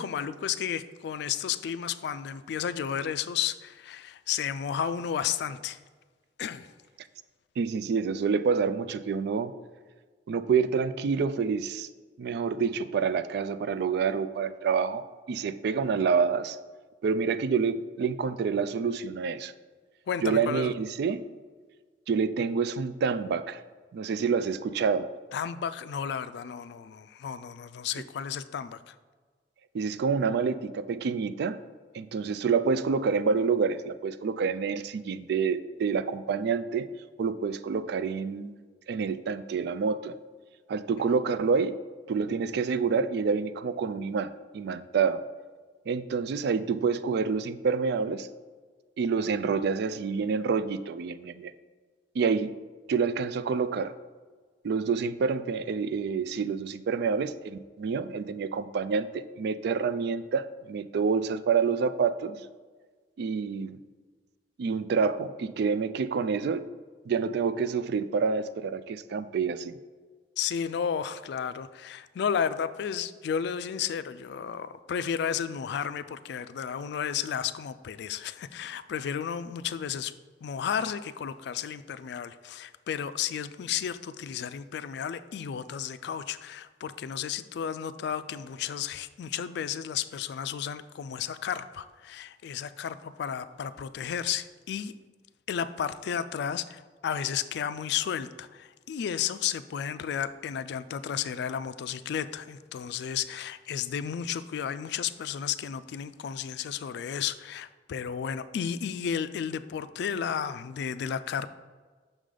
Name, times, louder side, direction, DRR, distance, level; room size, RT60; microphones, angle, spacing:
voice 1, 0.0-5.8 6.4-6.7 20.1-20.7 25.3-28.9 70.4-80.1 80.4-94.9 95.5-111.5, left 8 dB, 65° left, 14 dB, 0.3 m, -33 dB
voice 2, 7.6-9.5 10.3-11.9 12.2-16.6 17.0-19.5 20.2-21.2 22.1-23.6 23.9-25.1 29.7-31.6 31.9-36.9 37.2-38.6 38.9-40.2 40.7-41.8 42.1-45.2 45.9-48.3 49.0-51.5 52.1-52.5 52.9-53.9 54.6-62.4 63.2-63.8 64.6-66.6 67.1-69.8, right 5 dB, 65° right, 13 dB, 0.3 m, -28 dB
6.2 x 5.0 x 3.8 m, 1.5 s
head